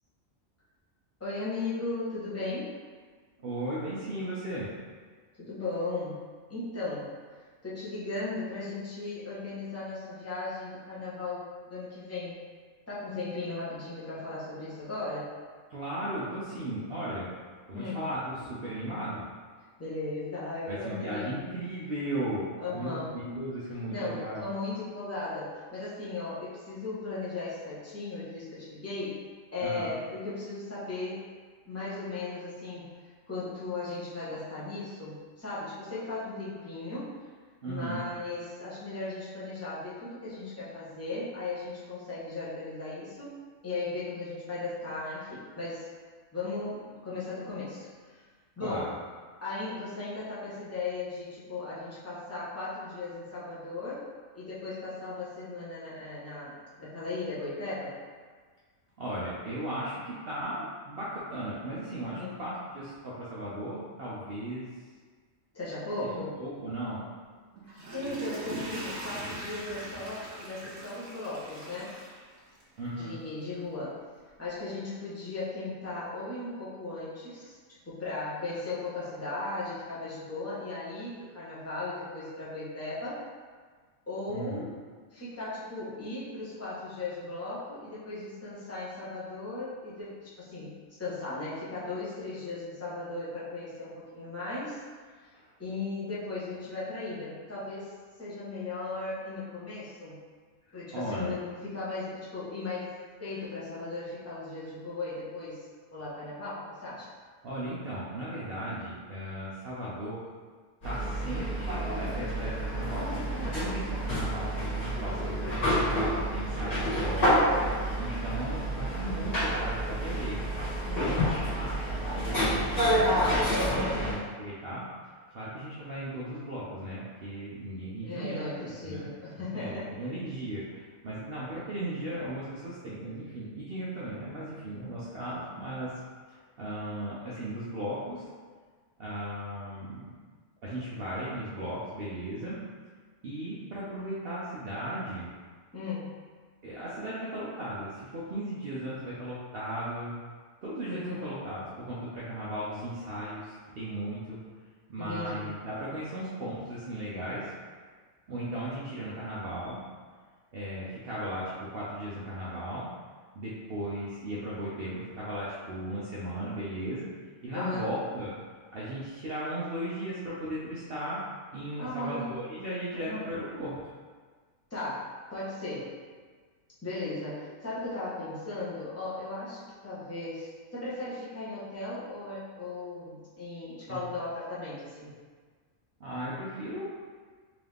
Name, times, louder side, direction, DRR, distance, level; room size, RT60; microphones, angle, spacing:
voice 1, 1.2-2.7 5.4-6.2 6.5-7.1 7.6-12.3 12.9-15.3 17.7-18.1 19.8-21.5 22.6-23.2 23.9-29.2 29.5-31.2 31.6-32.9 33.3-37.1 37.7-43.4 43.6-45.9 46.3-48.2 48.6-48.9 49.4-54.0 54.3-58.0 62.0-62.4 65.5-66.4 67.7-72.0 73.0-74.0 74.4-83.2 84.1-84.7 85.1-94.8 95.6-100.2 100.7-102.9 103.2-107.1 120.9-121.3 128.0-129.9 145.7-146.2 150.9-151.3 155.0-155.6 167.5-167.9 171.8-172.3 173.0-173.3 174.7-175.9 176.8-185.2, left 3 dB, 15° left, -9 dB, 0.9 m, -37 dB
voice 2, 3.4-4.7 15.7-17.3 17.7-19.2 20.7-24.4 29.6-29.9 37.6-38.1 48.6-48.9 59.0-64.6 66.4-67.0 72.8-73.2 84.3-84.7 95.3-95.5 100.9-101.3 107.4-110.2 110.8-117.6 118.0-120.6 121.0-124.8 125.3-129.1 129.5-135.9 136.3-138.2 139.0-140.1 140.6-142.6 143.2-145.3 146.6-150.1 150.6-154.4 154.9-157.5 158.3-159.8 160.5-162.9 163.3-167.1 167.4-168.3 168.7-171.2 171.5-173.8 183.9-184.0 186.0-186.8, right 1 dB, 55° right, -8 dB, 0.8 m, -36 dB
Water / Toilet flush, 67.5-72.8 73.3-73.4, right 1 dB, 70° right, 1.2 m, -41 dB
sound 1, 110.8-124.1, equal, 40° left, 1.7 m, -29 dB
3.8 x 2.9 x 3.4 m, 1.5 s
omnidirectional pair, 1.4 m